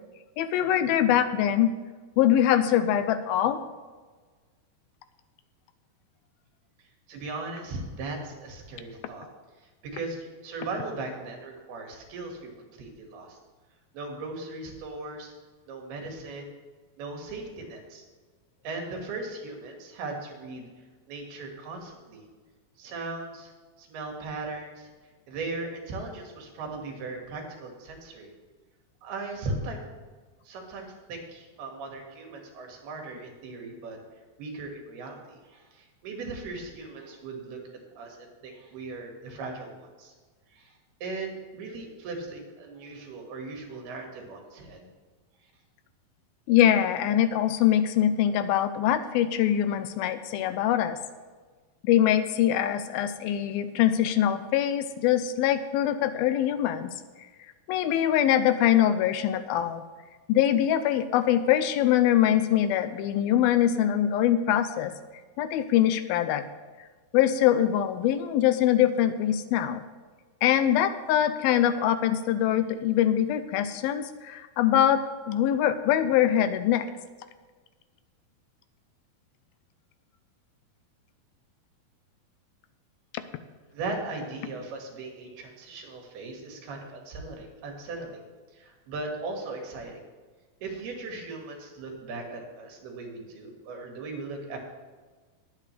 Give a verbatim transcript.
If we were there back then, would we have survived at all? To be honest, that's a scary thought. Because survival back then requires skills we've completely lost. No grocery stores, no medicine, no safety nets. And the first humans had to read nature constantly. Sounds, smell patterns. Their intelligence was probably very practical and sensory. I sometimes sometimes think uh, modern humans are smarter in theory but weaker in reality. Maybe the first humans would look at us and think we are the fragile ones. It really flips the unusual or usual narrative on its head. Yeah, and it also makes me think about what future humans might say about us. They might see us as a transitional phase, just like we look at early humans. Maybe we're not the final version at all. The idea of a, of a first human reminds me that being human is an ongoing process, not a finished product. We're still evolving, just in a different ways now. And that thought kind of opens the door to even bigger questions about we were, where we're headed next. That idea of us being a transitional phase is kind of unsettling, unsettling, but also exciting. If future humans look back at us the way we do, or the way we look at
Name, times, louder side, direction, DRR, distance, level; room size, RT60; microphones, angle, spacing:
voice 1, 0.4-1.7 2.2-3.6 46.5-51.0 51.8-56.9 57.7-59.8 60.3-64.9 65.4-66.5 67.1-69.8 70.4-76.9, left 11 dB, 80° left, 11 dB, 2.3 m, -23 dB
voice 2, 7.1-9.3 9.6-13.4 13.9-15.3 15.7-16.6 17.0-18.0 18.6-20.7 21.1-22.2 22.8-23.5 23.8-24.9 25.3-28.3 29.0-29.8 30.5-34.0 34.4-40.1 40.5-40.7 41.0-44.9 83.7-88.2 88.5-90.0 90.6-94.6, right 3 dB, 80° right, 1 dB, 3.9 m, -38 dB
20.0 x 8.5 x 3.3 m, 1.4 s
omnidirectional pair, 4.4 m